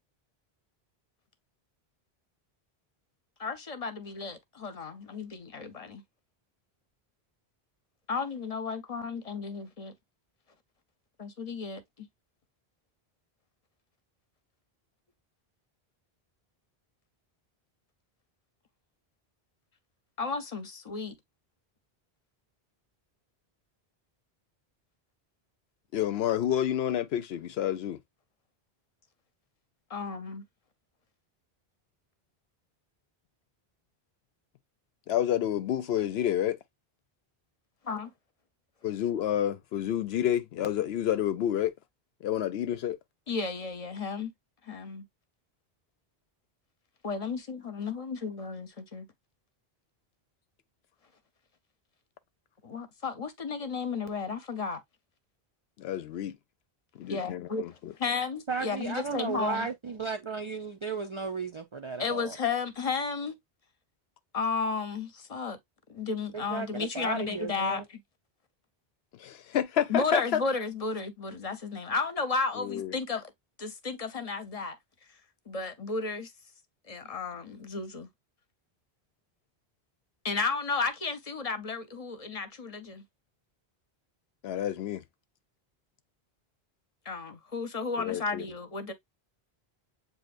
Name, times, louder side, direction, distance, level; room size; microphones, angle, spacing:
voice 1, 3.4-6.0 8.1-9.9 11.2-11.8 20.2-21.1 29.9-30.4 37.8-38.1 43.3-44.3 44.7-45.0 47.0-49.1 52.6-54.8 57.1-57.6 58.0-59.7 62.0-63.3 64.3-65.6 65.9-67.8 69.9-73.3 73.6-74.8 75.5-76.3 76.9-78.1 80.2-83.0 87.1-88.9, left 4 dB, 40° left, 0.8 m, -33 dB
voice 2, 25.9-28.0 35.1-36.6 38.8-41.7 42.2-43.0 55.8-56.3 57.0-57.9 69.2-70.4 72.6-72.9 84.4-85.0 88.0-88.4, left 10 dB, 80° left, 0.8 m, -29 dB
voice 3, 58.5-62.4 66.3-67.8, right 4 dB, 55° right, 0.3 m, -34 dB
7.7 x 2.7 x 2.4 m
omnidirectional pair, 1.1 m